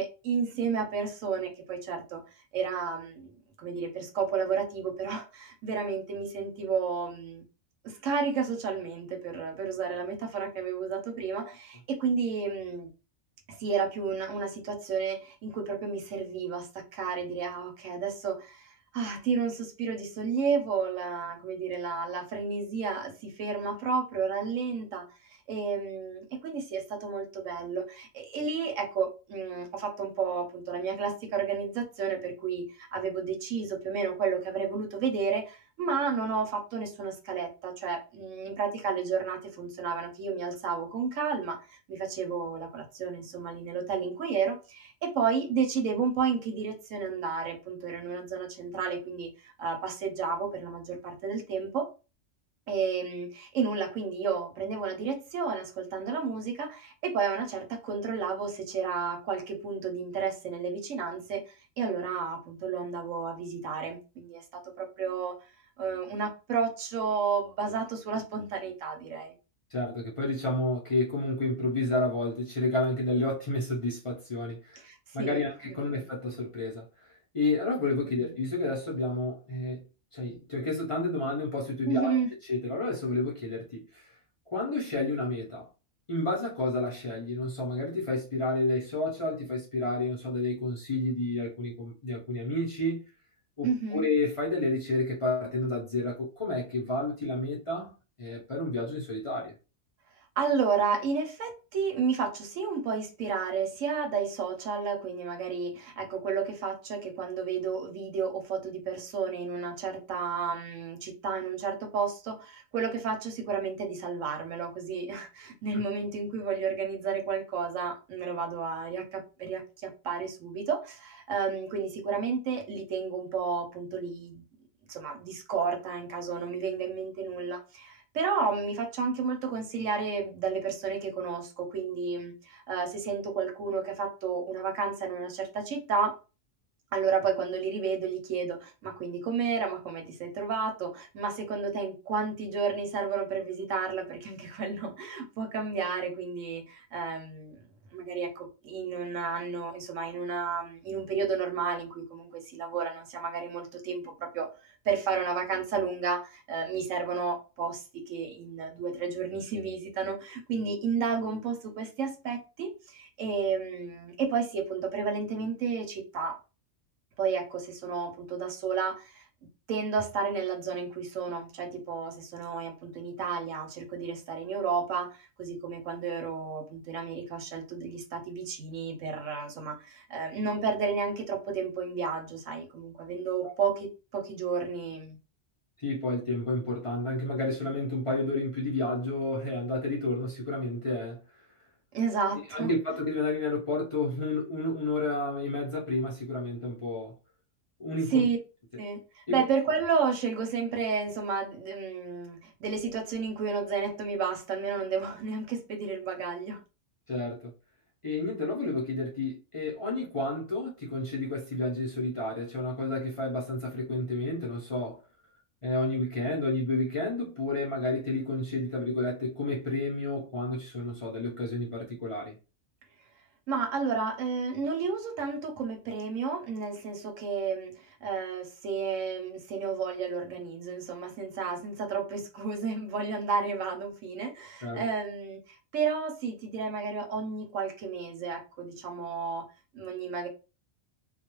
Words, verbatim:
insieme a persone che poi certo era, mhmm, come dire, per scopo lavorativo, però veramente mi sentivo, mhmm, scarica socialmente per per usare la metafora che avevo usato prima e quindi, mhmm, sì, era più una una situazione in cui proprio mi serviva staccare e dire: "Ah okay, adesso, ah, tiro un sospiro di sollievo, la come dire, la la frenesia si ferma proprio, rallenta". Ehm, e quindi sì, è stato molto bello. E e lì, ecco, mhmm, ho fatto un po' appunto la mia classica organizzazione per cui avevo deciso più o meno quello che avrei voluto vedere, ma non ho fatto nessuna scaletta, cioè, mhmm, in pratica le giornate funzionavano che io mi alzavo con calma, mi facevo la colazione insomma lì nell'hotel in cui ero e poi decidevo un po' in che direzione andare. Appunto ero in una zona centrale, quindi, uhm, passeggiavo per la maggior parte del tempo. Ehm, e nulla, quindi io prendevo una direzione ascoltando la musica e poi a una certa controllavo se c'era qualche punto di interesse nelle vicinanze e allora appunto lo andavo a visitare. Quindi è stato proprio, uhm, un approccio basato sulla spontaneità direi. Certo, che poi diciamo che comunque improvvisare a volte ci regala anche delle ottime soddisfazioni, magari Sì, anche con un sì. effetto sorpresa. E allora volevo chiederti, visto che adesso abbiamo, ehm, cioè ti ho chiesto tante domande un po' sui tuoi Mh-mh. viaggi, eccetera, allora adesso volevo chiederti: quando scegli una meta, in base a cosa la scegli? Non so, magari ti fai ispirare dai social, ti fai ispirare, non so, da dei consigli di alcuni com di alcuni amici, Mh-mh. oppure fai delle ricerche partendo da zero? Ecco, com'è che valuti la meta, ehm, per un viaggio in solitaria? Allora, in effetti mi faccio sì un po' ispirare sia dai social, quindi magari, ecco, quello che faccio è che quando vedo video o foto di persone in una certa, mhmm, città, in un certo posto, quello che faccio sicuramente è di salvarmelo, così nel momento in cui voglio organizzare qualcosa me lo vado a riacca riacchiappare subito. Uhm, quindi sicuramente li tengo un po' appunto lì, insomma, di scorta in caso non mi venga in mente nulla. Però mi faccio anche molto consigliare dalle persone che conosco, quindi, uhm, se sento qualcuno che ha fatto una vacanza in una certa città, allora poi quando li rivedo gli chiedo: "Ma quindi com'era? Ma come ti sei trovato? Ma secondo te in quanti giorni servono per visitarla?" Perché anche quello può cambiare, quindi, ehm, magari ecco, in un anno insomma in una in un periodo normale in cui comunque si lavora, non si ha magari molto tempo proprio per fare una vacanza lunga, ehm, mi servono posti che in due, tre giorni si visitano, quindi indago un po' su questi aspetti, ehm, e poi sì, appunto, prevalentemente città. Poi ecco, se sono appunto da sola, tendo a stare nella zona in cui sono, cioè tipo se sono in appunto in Italia cerco di restare in Europa, così come quando ero appunto in America ho scelto degli stati vicini per insomma, ehm, non perdere neanche troppo tempo in viaggio, sai, comunque avendo pochi pochi giorni. Sì, poi il tempo è importante, anche magari solamente un paio d'ore in più di viaggio, eh, andata e ritorno sicuramente è sì, anche il Esatto. fatto che devi andare in aeroporto un un un'ora e mezza prima sicuramente è un po' un Sì, inconveniente. sì. Beh, E per quello scelgo sempre insomma, d mhmm, delle situazioni in cui uno zainetto mi basta, almeno non devo neanche spedire il bagaglio. certo. E niente, allora volevo chiederti, ehm, ogni quanto ti concedi questi viaggi in solitaria? Cioè è una cosa che fai abbastanza frequentemente, non so, ehm, ogni weekend, ogni due weekend, oppure magari te li concedi, tra virgolette, "come premio" quando ci sono, non so, delle occasioni particolari? Ma allora, ehm, non li uso tanto come premio, nel senso che, ehm, se se ne ho voglia lo organizzo, insomma, senza senza troppe scuse, voglio andare e vado, fine. Certo. Ehm, però sì, ti direi magari ogni qualche mese, ecco, diciamo ogni maga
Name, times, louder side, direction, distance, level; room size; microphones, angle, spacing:
voice 1, 0.0-2.2 2.5-3.3 3.6-7.4 7.8-12.9 13.6-25.0 25.5-51.9 52.7-61.4 61.8-65.4 65.8-69.3 74.8-75.4 75.7-75.9 78.2-78.3 81.9-82.3 93.6-94.1 100.4-124.4 124.9-136.1 136.9-147.6 147.9-154.5 154.8-166.4 167.2-169.2 169.7-185.2 191.9-192.7 198.1-198.4 198.8-206.6 223.5-235.4 235.7-239.5 239.7-240.3, right 5 dB, 90° right, 1.0 m, -32 dB
voice 2, 69.7-74.8 75.1-77.1 77.3-79.8 80.1-82.2 82.4-84.1 84.5-85.7 86.1-93.0 93.6-99.5 183.4-183.5 185.8-191.2 192.5-197.1 197.8-198.2 199.3-199.4 207.1-207.5 208.0-215.0 215.6-222.3 234.6-234.8, left 2 dB, 35° left, 0.6 m, -30 dB
2.3 x 2.3 x 2.9 m
omnidirectional pair, 1.3 m